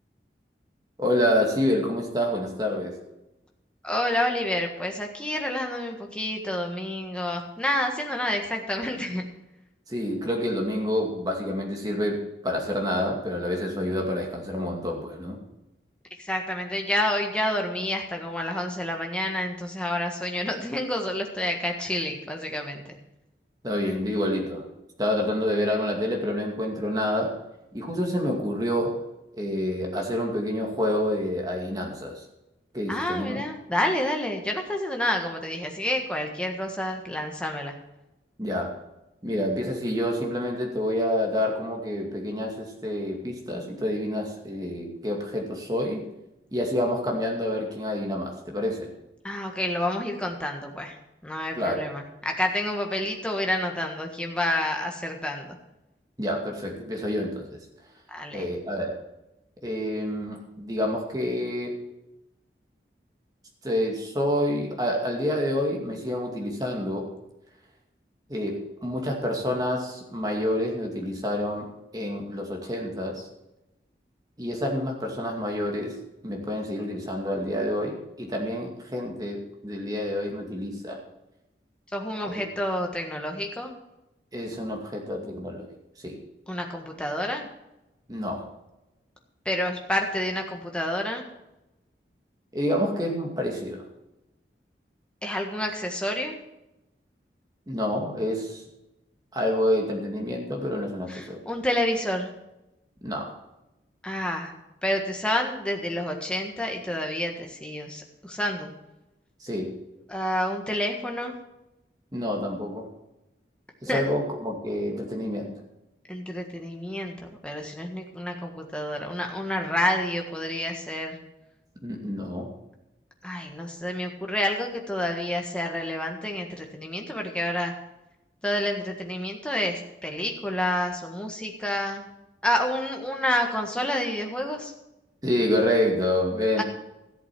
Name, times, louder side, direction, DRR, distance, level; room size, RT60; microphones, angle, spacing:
voice 1, 1.0-2.9 9.9-15.4 23.6-24.6 25.0-27.3 27.7-29.0 29.4-32.2 32.7-33.4 38.4-38.8 39.2-46.0 46.5-48.9 51.5-51.8 56.2-57.6 58.3-58.9 59.6-61.8 63.6-67.1 68.3-71.7 71.9-73.3 74.4-76.0 76.2-81.0 82.2-82.4 84.3-85.7 86.0-86.2 88.1-88.4 92.5-93.8 97.7-98.6 99.3-101.4 103.0-103.3 109.4-109.7 112.1-112.9 113.8-115.5 121.8-122.5 135.2-136.6, left 1 dB, 20° right, 0 dB, 2.3 m, -28 dB
voice 2, 3.8-9.2 16.2-23.0 32.9-37.7 49.2-50.9 51.2-55.5 58.1-58.5 81.9-83.8 86.5-87.5 89.4-91.3 95.2-96.4 101.1-102.3 104.0-104.5 104.8-108.7 110.1-111.4 113.8-114.1 116.1-117.1 117.4-121.2 123.2-127.7 128.4-132.1 132.4-134.7 136.6-136.7, left 1 dB, 5° left, 2 dB, 1.5 m, -29 dB
14.0 x 8.0 x 6.0 m, 0.94 s
head